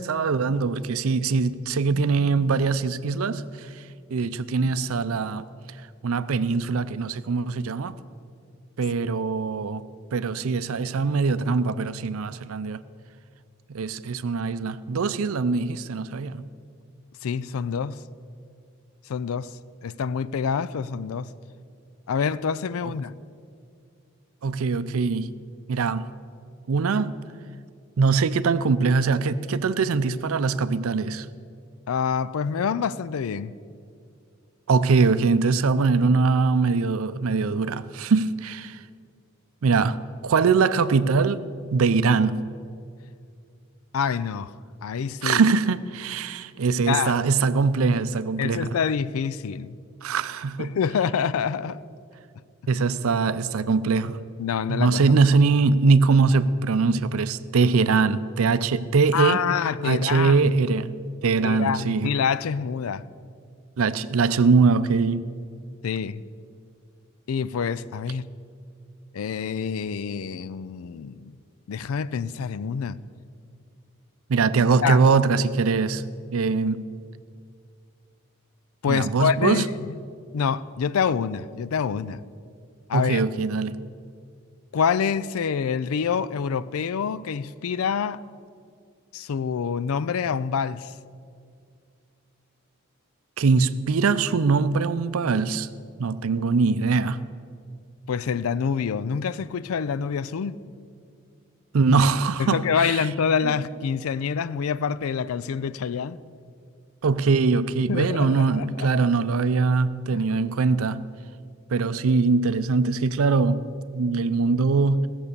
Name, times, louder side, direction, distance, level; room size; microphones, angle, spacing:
voice 1, 0.0-3.7 4.1-5.4 6.0-7.9 8.8-9.8 10.1-12.8 13.7-16.5 24.4-25.3 25.7-26.1 26.7-27.1 28.0-31.3 34.7-38.8 39.6-40.0 40.2-41.4 41.7-42.4 45.2-48.8 50.0-50.7 52.7-54.2 54.7-59.4 59.8-61.0 61.2-62.1 63.8-65.3 74.3-76.0 76.3-76.9 78.9-79.6 82.9-83.7 93.4-95.7 96.0-97.2 101.7-103.0 103.4-103.5 107.0-111.0 111.7-113.6 113.9-115.1, right 4 dB, 85° right, 0.5 m, -22 dB
voice 2, 17.2-18.0 19.1-19.5 19.8-21.3 22.1-23.1 31.9-33.5 43.9-44.5 44.8-45.4 46.9-47.2 48.4-49.8 50.6-51.8 54.4-55.1 59.1-60.6 61.4-63.0 65.8-66.2 67.3-68.3 69.1-71.4 71.7-73.0 74.8-75.0 78.8-80.0 80.3-82.2 82.9-83.2 84.7-88.2 89.1-90.9 98.1-100.6 102.4-106.2 107.9-108.9 110.1-110.3, left 6 dB, 85° left, 0.4 m, -26 dB
16.5 x 7.2 x 6.7 m
head